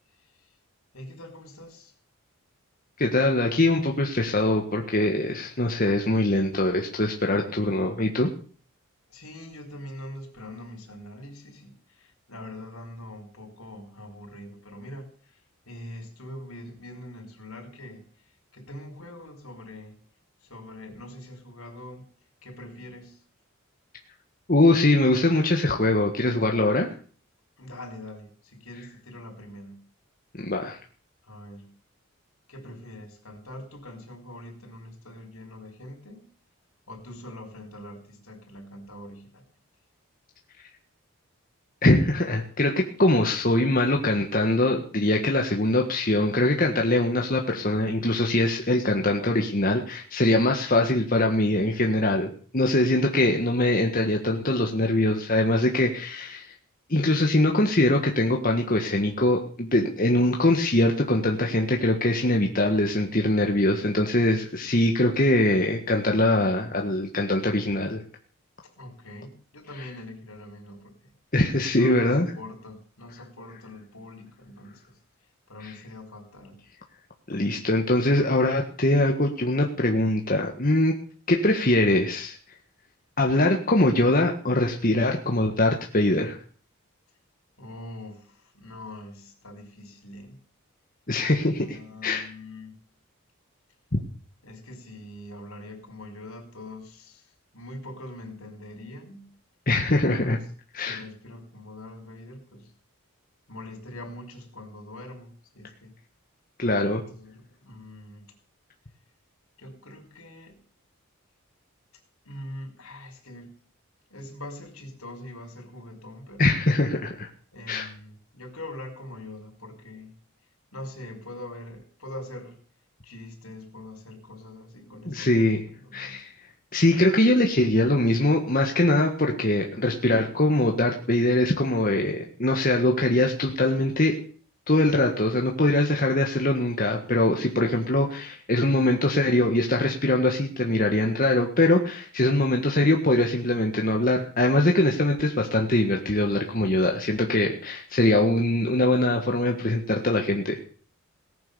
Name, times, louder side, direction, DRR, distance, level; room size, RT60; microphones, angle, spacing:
voice 1, 0.2-0.5 0.9-1.9 9.1-20.0 20.4-22.1 22.4-23.2 27.6-29.9 31.2-31.8 32.5-36.3 36.9-39.4 49.1-49.5 68.6-71.1 71.7-75.0 75.5-76.6 87.6-90.4 91.5-92.8 94.4-99.4 100.0-100.3 100.8-102.7 103.5-105.9 106.8-108.4 109.6-110.6 112.3-113.6 114.1-116.6 117.5-120.2 120.7-122.6 123.0-126.2, left 1 dB, 80° left, 4 dB, 5.2 m, -43 dB
voice 2, 3.0-8.3 24.5-26.9 30.4-30.8 41.8-56.5 56.9-68.0 71.3-72.3 75.6-75.7 77.3-80.9 81.3-82.4 83.2-86.4 91.1-92.3 93.9-94.0 99.7-100.4 100.7-101.0 106.6-107.0 116.4-117.3 117.7-117.9 125.0-125.6 125.9-126.3 126.7-134.1 134.7-150.6, left 1 dB, 40° left, 2 dB, 1.7 m, -22 dB
18.0 x 10.5 x 7.0 m, 0.43 s
head